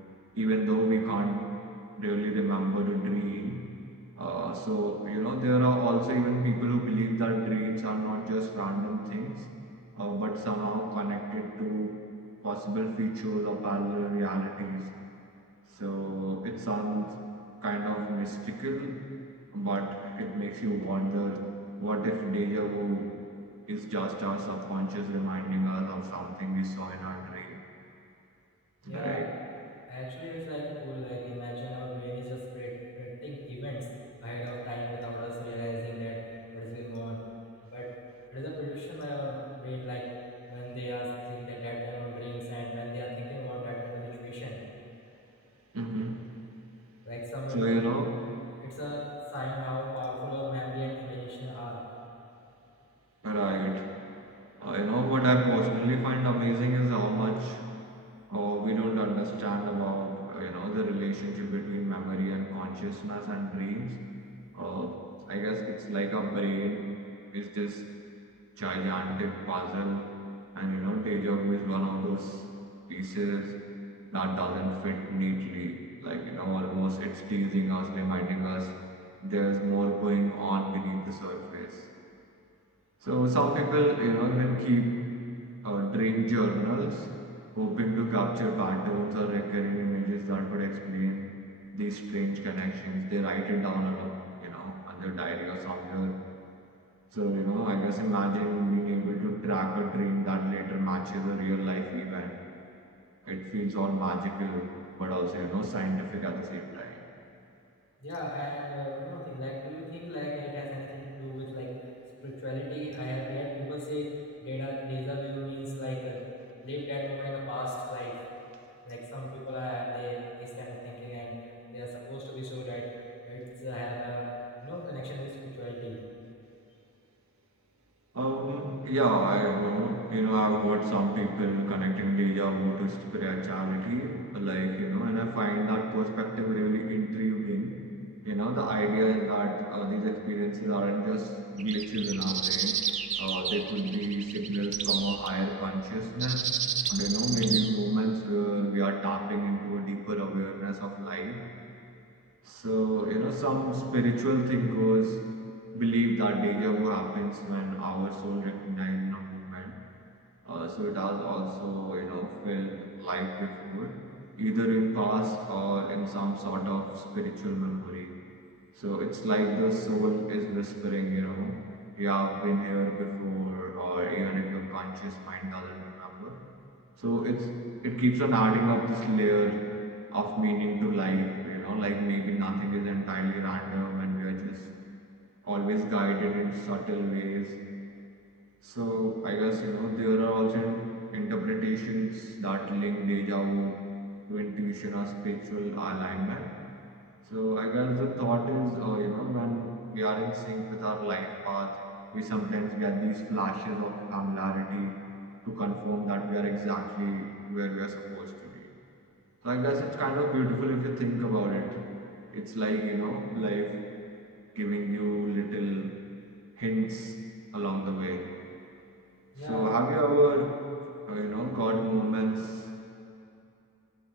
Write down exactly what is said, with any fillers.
even though we can't really remember a dream. Uh, so, you know, there are also even people who believe that dreams are not just random things, uh, but somehow connected to possible features or parallel realities. So it sounds kind of mystical, but it makes you wonder, what if deja vu is just our subconscious reminding us of something we saw in our dream, Yeah, right? actually, it's like cool. Like, imagine our brain is just predicting events ahead of time without us realizing that what is going on. But it is a prediction by our brain, like when they are seeing that, that kind of dreams and when they are thinking about that kind of situation. hmm Like some, So, you know, it's a sign how powerful our memory and imagination are. right. Uh, you know, what I personally find amazing is how much uh, we don't understand about, uh, you know, the relationship between memory and consciousness and dreams. Uh, I guess it's like a brain is this gigantic puzzle, and you know, deja vu is one of those pieces that doesn't fit neatly. Like, you know, almost it's teasing us, reminding us there's more going on beneath the surface. So some people, you know, even keep uh, dream journals, hoping to capture patterns or recurring images that could explain these strange connections. They write it down on a, you know, on their diary or somewhere. So, you know, I guess imagine being able to track a dream that later matches a real life event. It feels all magical, but also, you know, scientific at the same time. Yeah, and uh, one more thing, like, do you think like it has anything to do with like spirituality? I have read people say deja, deja vu means like uh, live that moment in a past life. Like some people are have they this kind of thinking, and they are supposed to be so that it's uh, have a you know connection with spirituality. Um, yeah, I know, you know, I've heard some people connecting deja vu to spirituality, like, you know, and I find that perspective really intriguing. You know, the idea is that uh, these experiences aren't just glitches in our brain, uh, they could be signals from a higher consciousness, and, you know, maybe moments where we are tapping into a deeper awareness of life. So, you know, some spiritual thinkers believe that deja vu happens when our soul recognizes a movement. Uh, so it has also, you know, felt life before, either in past or in some sort of spiritual memory. So it's like the soul is whispering, you know, you have been here before, or even if your conscious mind doesn't remember. So it's it keeps on adding up this layer of meaning to life, you know, like maybe nothing is entirely random and we are just always guided in subtle ways. So I guess, you know, there are also interpretations that link deja vu to intuition or spiritual alignment. So I guess the thought is, uh, you know, when we are in sync with our life path, we sometimes get these flashes of familiarity to confirm that we are exactly where we are supposed to be. So I guess it's kind of beautiful if you think about it. It's like, you know, life giving you little hints along the way. So Yeah, have you ever, uh, you know, got moments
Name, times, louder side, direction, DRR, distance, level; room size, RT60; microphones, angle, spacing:
voice 1, 0.3-1.4 2.0-3.6 4.2-9.4 10.0-12.0 12.4-14.9 15.8-17.2 17.6-19.0 19.5-21.5 21.8-23.1 23.7-27.6 28.8-29.3 45.7-46.3 47.5-48.3 53.2-54.0 54.6-57.7 58.3-64.0 64.5-65.0 65.3-66.9 67.3-67.8 68.6-70.1 70.5-72.4 72.9-73.6 74.1-78.7 79.2-81.8 83.0-85.0 85.6-87.1 87.5-91.4 91.7-96.2 97.1-102.4 103.2-104.7 105.0-107.0 128.1-137.8 138.2-142.8 143.2-146.5 146.9-151.4 152.4-155.2 155.7-159.8 160.4-163.9 164.4-168.1 168.8-171.6 172.0-176.4 177.0-177.5 177.8-179.6 180.1-184.6 185.4-187.6 188.6-193.9 194.3-196.5 197.3-201.8 202.1-204.9 205.4-208.7 209.4-211.8 212.3-213.7 214.5-216.0 216.6-217.1 217.5-218.3 219.5-220.6 221.1-222.7, right 2 dB, 85° right, 4 dB, 1.4 m, -29 dB
voice 2, 28.8-29.3 29.9-33.9 34.2-36.2 36.5-37.2 37.6-37.9 38.3-40.1 40.5-44.6 47.0-47.7 48.6-51.8 108.0-111.7 112.2-114.1 114.4-116.2 116.6-118.2 118.8-121.3 121.7-122.9 123.2-124.3 124.6-126.0 219.3-219.8, equal, 60° left, -3 dB, 4.3 m, -36 dB
sound 1, 141.6-145.3 146.2-147.7, right 8 dB, 35° right, 0.5 m, -31 dB
20.0 x 14.0 x 4.8 m, 2.7 s
head